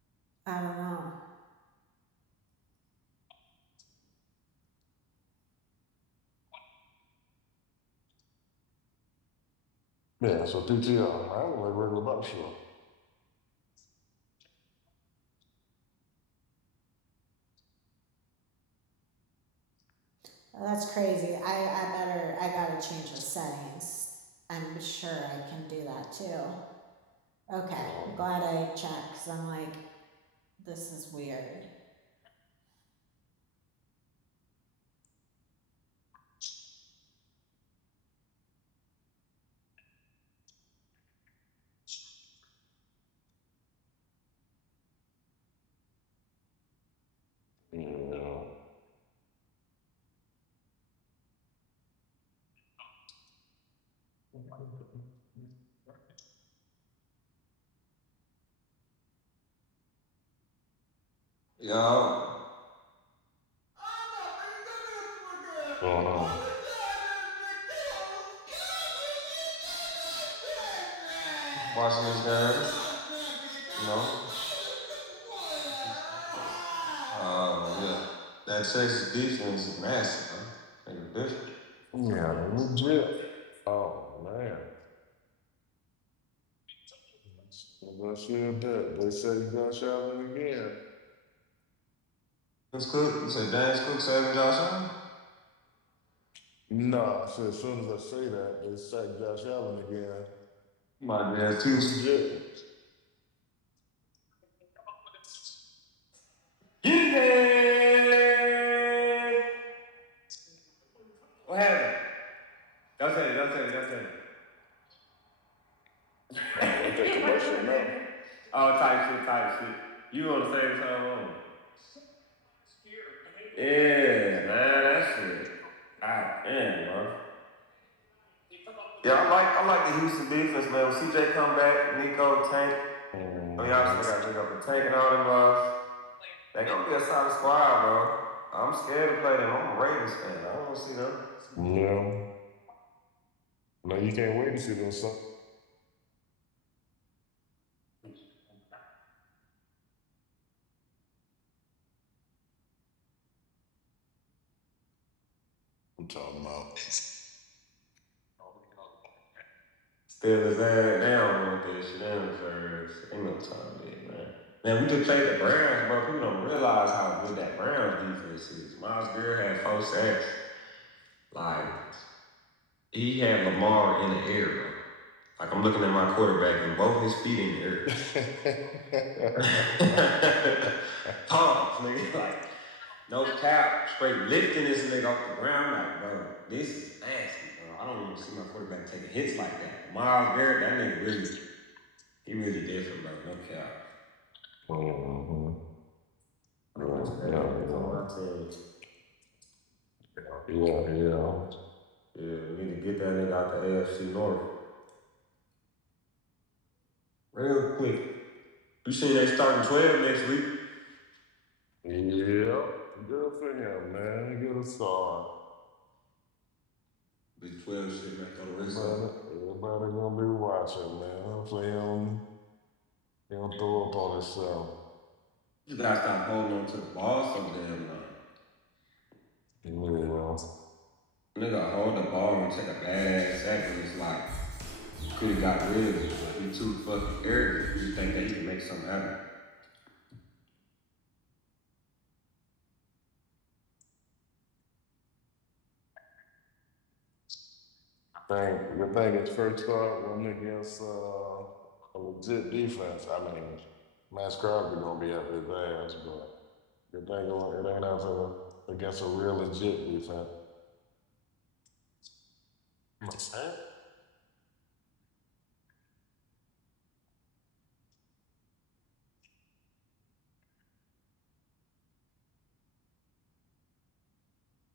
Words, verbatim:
I don't know. Yeah, so P T R. I don't like regular barbershop. Oh, that's crazy. I, I better, I gotta change the settings. I'm sure I can do that too. Okay, I'm glad I checked, cause I'm like, this is weird. Yeah. Yo. Going on. Watching this game, you know. Uh, yeah. That Texas defense is massive, man. Like a bitch. Yeah, legit. Oh man. Well, shit, that they say he's gonna shout it again. Who's Cook? You said James Cook saving Josh Allen? No, so as soon as I say that, they sack Josh Allen again. My man, too legit. Yeah! What happened? Don't say it, don't say it, don't say it. Oh, I think commercial now. Oh, type shit, type shit. You on the same time on. Yeah, man, that shit. God damn, bro. Yeah, I like I like the Houston defense, man. When C J come back, Nico, Tank. Mm. I mean, obviously got to pick up the Tank and all them guys. They gonna be a solid squad, bro. I'm scared to play them. I'm a Ravens fan. I don't want to see them. Yeah. No, you can't wait to see them. So. I'm talking about. Still is that they don't want this shit. They don't deserve. Ain't no time there, man. Man, we just played the Browns, bro. People don't realize how good that Browns defense is. Myles Garrett had four sacks. Like, he had Lamar in the air, bro. Like, I'm looking at my quarterback and both his feet in the air. Pumps, nigga. Like, no cap, straight lifting this nigga off the ground. Like, bro, this is nasty, bro. I don't even see my quarterback taking hits like that. Myles Garrett, that nigga really, he really different, bro. No cap. Mm-hmm. Yeah, yeah, yeah. Yeah, we need to get that nigga out the A F C North. Real quick. You seen they starting twelve next week? Yeah. Good for him, man. Get a start. Big twelve shit, man. Go to Rizzo. Everybody gonna be watching, man. Hopefully he don't, he don't throw up on himself. You gotta stop holding on to the ball so damn long. Yeah. Nigga hold the ball and take a bad ass sack and it's like, you could've got rid of it, but you too fucking arrogant. You think that you can make something happen. I think, I think his first start went against uh, a legit defense. I mean, Max Crosby gonna be up his ass, but good thing it ain't out to, against a real legit defense. What's that?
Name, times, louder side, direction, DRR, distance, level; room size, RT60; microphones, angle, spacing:
voice 1, 0.5-1.1 20.5-24.0 24.5-26.6 27.5-29.7 30.7-31.7, right 5 dB, 85° right, 2 dB, 0.7 m, -34 dB
voice 2, 10.2-12.5 23.1-23.2 27.7-28.2 36.4-36.5 41.9-42.0 47.7-48.5 52.8-52.9 54.3-55.0 55.4-55.5 65.6-66.4 81.9-83.1 83.7-84.6 86.9-87.0 87.5-90.7 96.7-100.2 101.7-102.6 105.2-105.6 116.6-117.9 133.1-134.1 136.2-136.4 136.7-136.8 141.6-142.2 143.8-145.2 156.1-157.0 158.4-158.5 158.8-158.9 171.6-171.8 177.9-179.6 179.9-180.0 180.2-180.3 180.6-180.7 181.0-181.2 182.8-182.9 183.2-183.4 191.1-191.4 194.7-195.5 196.8-198.0 200.2-201.6 211.8-215.3 218.5-222.2 223.3-224.7 229.6-230.5 248.3-251.5 251.9-253.6 254.1-256.3 256.9-258.3 258.7-260.3 263.0-263.5, left 8 dB, 85° left, 6 dB, 0.5 m, -32 dB
voice 3, 61.6-62.3 71.6-72.8 73.8-74.2 75.8-76.6 77.1-78.0 78.5-80.5 80.9-81.3 82.8-82.9 92.7-94.9 101.0-101.9 106.8-109.5 111.5-111.9 113.0-114.1 116.3-118.0 118.5-119.7 120.1-121.4 122.9-125.5 126.0-127.1 128.8-132.7 133.6-135.7 136.5-138.2 138.5-141.2 141.5-141.6 148.0-148.1 160.2-164.3 164.6-170.8 171.3-171.7 171.9-172.0 172.9-174.7 175.4-177.8 179.3-191.3 192.3-193.7 196.8-198.5 202.1-204.4 207.3-208.0 208.8-210.5 217.4-219.0 225.7-228.1 231.4-234.2 235.0-239.1, left 1 dB, 10° left, -1 dB, 0.6 m, -28 dB
sound 1, 63.8-65.9 66.1-78.1, equal, 10° right, 1.4 m, -36 dB
sound 2, 232.9-238.3, right 1 dB, 25° right, 0.9 m, -37 dB
4.8 x 3.0 x 3.0 m, 1.4 s
cardioid pair, 100°, 40 cm